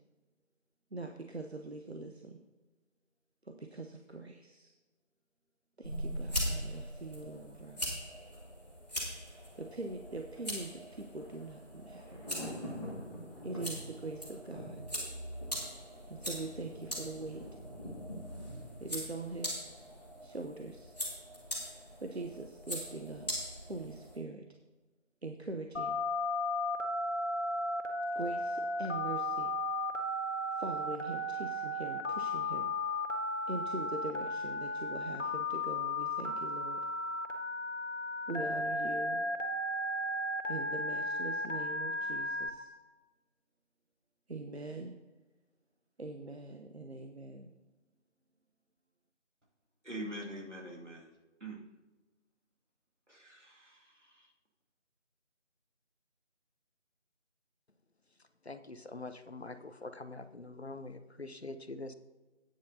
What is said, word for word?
not because of legalism, but because of grace. Thank you, God. I'll see you alone, brother. The, opinion, the opinions of people do not matter. It is the grace of God. And so we thank you for the weight. It is on his shoulders. For Jesus lifting up, Holy Spirit, encouraging, grace and mercy, following him, chasing him, pushing him into the direction that you will have him to go. And we thank you, Lord. We honor you in the matchless name of Jesus. Amen, amen, and amen. Amen, amen, amen. Mm. Thank you so much, for Michael, for coming up in the room. We appreciate you this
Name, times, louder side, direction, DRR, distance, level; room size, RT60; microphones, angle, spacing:
voice 1, 0.9-2.4 3.4-4.7 5.8-8.0 9.6-12.3 13.4-14.8 16.1-17.5 18.8-19.6 20.2-20.9 22.0-23.3 23.6-24.4 25.2-26.0 28.1-29.5 30.6-32.7 33.5-36.8 38.3-39.2 40.5-42.7 44.3-44.9 46.0-47.5, right 2 dB, 60° right, 4 dB, 0.8 m, -42 dB
sound 1, 5.8-24.2, equal, 35° left, 2.9 m, -41 dB
Thunder, 9.3-20.2 20.5-20.6, equal, 25° right, 1.9 m, -48 dB
Telephone, 25.8-42.5, left 1 dB, 90° left, 1.9 m, -34 dB
voice 2, 49.8-51.1 51.4-51.6 53.1-54.3, right 1 dB, 80° right, -1 dB, 2.3 m, -44 dB
voice 3, 58.5-61.9, left 2 dB, 60° left, 10 dB, 0.8 m, -44 dB
13.5 x 9.4 x 2.7 m, 1.2 s
figure-of-eight pair, 175°, 36 cm